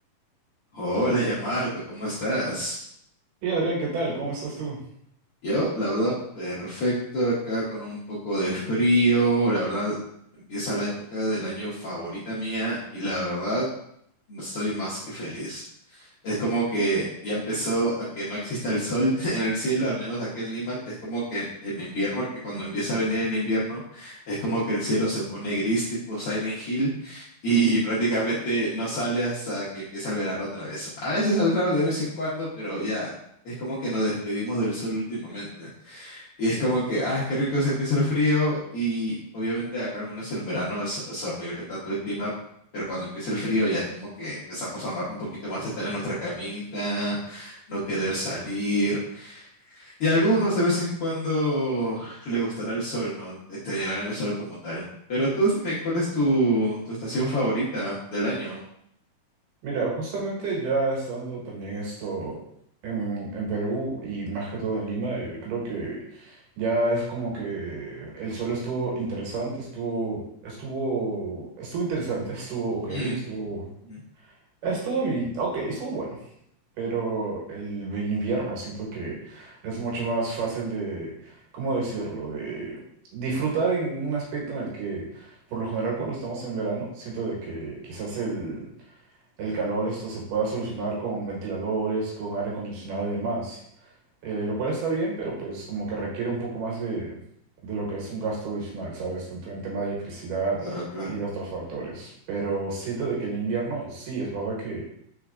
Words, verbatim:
Hola, Yamarco, ¿cómo estás? Y Adrián, ¿qué tal? ¿Cómo estás tú? Yo, la verdad, perfecto acá con un poco de frío. La verdad, empieza la época del año favorita mía y la verdad, estoy más que feliz. Es como que ya empezó a que no exista el sol en el cielo, al menos aquí en Lima. Es como que en invierno, que cuando empieza a venir el invierno, es como que el cielo se pone gris, tipo Silent Hill, y prácticamente no sale hasta que empieza el verano otra vez. A veces saldrá de vez en cuando, pero ya, es como que nos despedimos del sol últimamente. Y es como que, ah, qué rico se empieza el frío, y obviamente acá no es el verano, es, es horrible tanto el clima, pero cuando empieza el frío ya es como que empezamos a amar un poquito más de tener nuestra camita, no querer salir. Y a algunos de vez en cuando le gustará el sol, ¿no? Extrañarán el sol como tal. Pero tú, dime, ¿cuál es tu, tu estación favorita del año? Mira, justamente ya estando también esto en, en Perú y más que todo en Lima, eh, creo que ya es como que el sol estuvo interesante, estuvo, estuvo, estuvo interesante, estuvo ok, Mm, estuvo, mm, estuvo bien, ok, estuvo bueno, pero el, el invierno siento que es mucho más fácil de, ¿cómo decirlo?, de disfrutar en un aspecto en el que, por lo general, cuando estamos en verano, siento de que quizás el el calor esto se pueda solucionar con ventiladores, con aire acondicionado y demás. Eh, lo cual está bien, pero pues como que requiere un poco más de, de lo que es un gasto adicional, ¿sabes? Tanto en tema de electricidad claro, y claro. de otros factores. Pero siento de que en invierno sí, es verdad que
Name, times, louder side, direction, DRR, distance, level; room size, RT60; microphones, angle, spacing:
voice 1, 0.7-2.9 5.4-9.9 10.5-13.7 14.3-15.6 15.9-33.1 33.4-42.3 42.7-54.8 55.1-58.6 72.9-73.1 73.8-74.0 100.6-101.2, right 1 dB, 70° left, -9 dB, 1.3 m, -27 dB
voice 2, 3.4-4.8 59.6-62.4 62.8-73.7 74.6-76.2 76.8-82.8 83.1-88.7 89.4-93.6 94.2-97.1 97.6-100.8 101.1-104.8, right 3 dB, 85° right, -3 dB, 2.9 m, -30 dB
4.5 x 4.5 x 2.4 m, 0.72 s
omnidirectional pair, 3.8 m